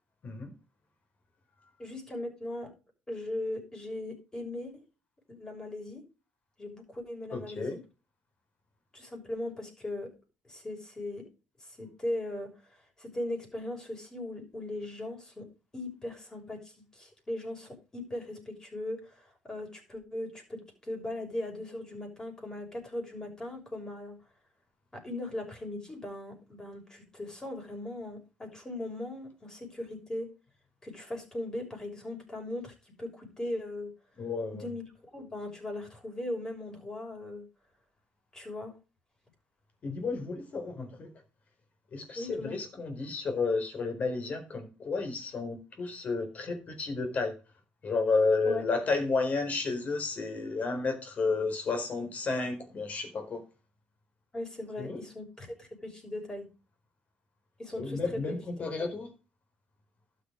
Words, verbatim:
Mmh. Jusqu'à maintenant, je j'ai aimé la Malaisie. J'ai beaucoup aimé la OK. Malaisie, tout simplement parce que c'est c'est c'était, heu, c'était une expérience aussi où où les gens sont hyper sympathiques, les gens sont hyper respectueux. Heu, tu peux tu peux te balader à deux heures du matin, comme à quatre heures du matin, comme à à une heure de l'après-midi, ben ben, tu te sens vraiment à tout moment en sécurité. Que tu fasses tomber, par exemple, ta montre qui peut coûter, heu, Ouais, deux ouais. mille euros, ben, tu vas la retrouver au même endroit, heu, tu vois? Et dis-moi, je voulais savoir un truc. Est-ce que Oui, c'est vrai dis-moi? ce qu'on dit sur, heu, sur les Malaisiens comme quoi ils sont tous, heu, très petits de taille? Genre, heu, Ouais. la taille moyenne chez eux, c'est un mètre soixante-cinq ou bien je sais pas quoi. Ouais, c'est C'est vrai, vrai? ils sont très, très petits de taille. Ils sont Euh, tous Même, très même petits. comparé à toi?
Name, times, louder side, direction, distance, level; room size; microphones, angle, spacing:
voice 1, 1.8-2.7 3.1-4.8 5.3-6.0 6.6-7.8 8.9-10.1 10.4-11.3 11.6-15.5 15.7-24.2 24.9-30.3 30.8-33.9 34.5-34.8 35.1-37.4 38.3-38.7 42.1-42.5 48.4-48.6 54.3-56.5 57.6-58.4 58.8-58.9, left 1 dB, 20° left, 6.2 m, -39 dB
voice 2, 7.3-7.8 34.2-34.7 39.8-41.1 41.9-47.3 47.8-53.4 54.8-55.0 57.8-59.1, left 3 dB, 40° left, 4.3 m, -31 dB
12.0 x 7.0 x 5.2 m
supercardioid pair, 90°, 4 cm